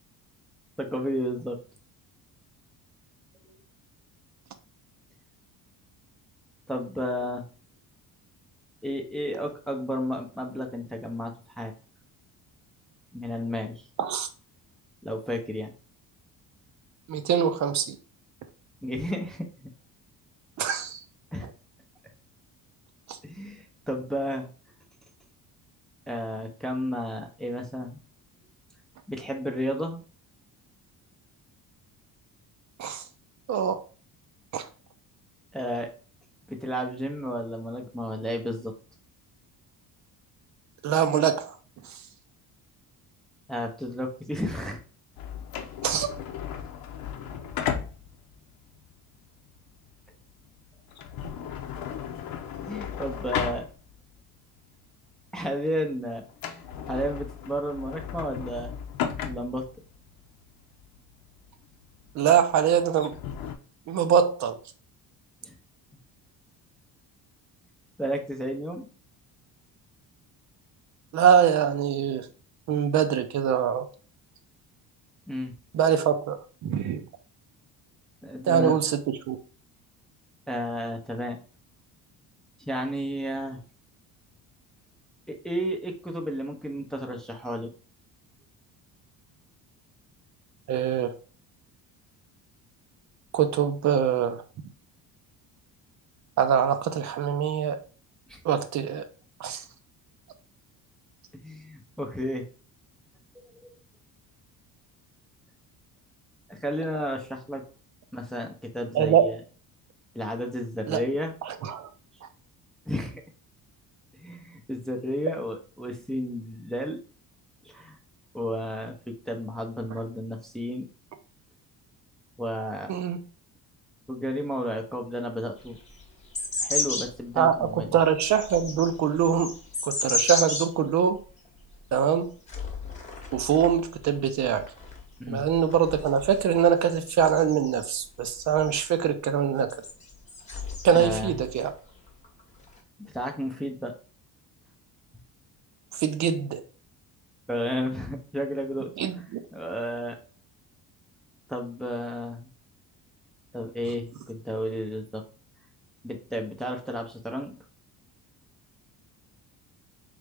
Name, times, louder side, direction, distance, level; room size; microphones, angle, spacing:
voice 1, 0.8-1.6 6.7-7.5 8.8-11.7 13.1-13.8 15.0-15.7 18.8-19.7 21.3-21.5 23.2-24.5 26.1-28.0 29.1-30.0 35.5-35.9 36.5-38.7 43.5-44.8 52.6-53.7 55.3-56.2 56.6-58.7 59.2-59.7 65.4-65.6 68.0-68.9 75.3-75.5 78.2-78.8 80.5-81.4 82.7-83.6 85.3-87.7 98.3-98.4 101.3-102.5 103.3-103.8 106.5-107.6 108.1-109.4 110.1-111.4 112.9-113.2 114.2-117.0 117.6-118.0 118.3-120.9 122.4-122.9 124.1-125.8 126.6-127.9 135.2-135.5 140.9-141.4 143.0-143.9 147.5-150.2 151.5-152.5 153.5-155.2 156.0-157.5, equal, ahead, 0.5 m, -32 dB
voice 2, 17.1-17.9 20.6-21.0 23.1-23.2 32.8-33.0 33.5-33.8 34.5-34.7 40.8-41.5 45.8-46.1 62.2-63.1 63.9-64.6 71.1-72.3 72.7-73.9 75.7-76.4 76.6-77.0 78.5-79.0 79.3-79.4 90.7-91.1 93.3-94.4 96.4-97.8 98.4-99.0 99.4-99.6 108.9-109.3 110.9-111.0 111.5-111.9 122.9-123.2 127.4-129.5 129.8-131.2 131.9-132.3 133.3-134.7 135.3-139.7 140.8-141.7 146.0-146.6 149.0-149.4, right 8 dB, 50° right, 0.5 m, -23 dB
sound 1, 45.2-54.2 54.6-54.7 55.3-55.5 55.8-55.9 56.3-63.6, left 8 dB, 75° left, 0.8 m, -35 dB
sound 2, 125.6-127.2 127.7-130.7 131.1-131.2 131.6-131.8 132.5-133.7 134.0-137.9 138.2-138.9 139.6-141.7 142.1-142.8, left 3 dB, 20° left, 1.0 m, -33 dB
3.9 x 3.3 x 3.4 m
cardioid pair, 140°, 36 cm